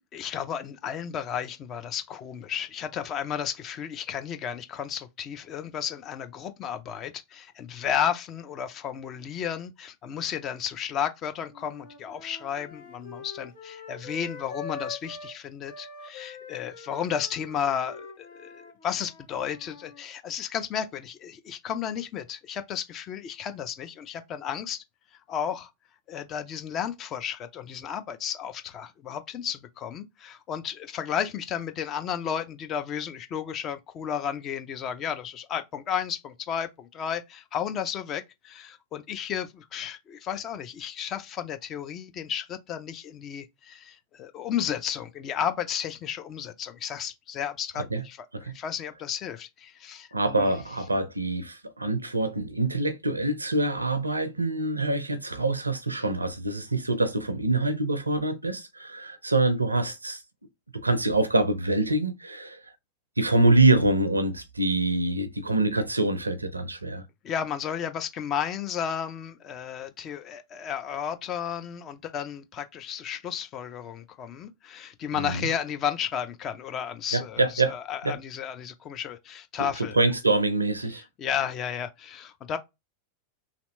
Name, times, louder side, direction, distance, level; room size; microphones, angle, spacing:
voice 1, 0.0-24.8 25.3-25.7 26.1-50.5 67.2-80.0 81.2-82.6, left 8 dB, 30° left, 0.4 m, -33 dB
sound 1, 11.5-15.3 15.6-20.0, left 4 dB, 65° left, 1.2 m, -43 dB
voice 2, 50.1-60.2 60.7-62.6 63.2-67.1 75.2-75.5 77.1-77.7 78.0-78.1 79.6-79.7 80.0-81.0, right 2 dB, 80° right, 0.4 m, -25 dB
2.9 x 2.4 x 3.0 m
figure-of-eight pair, 90°, 0 cm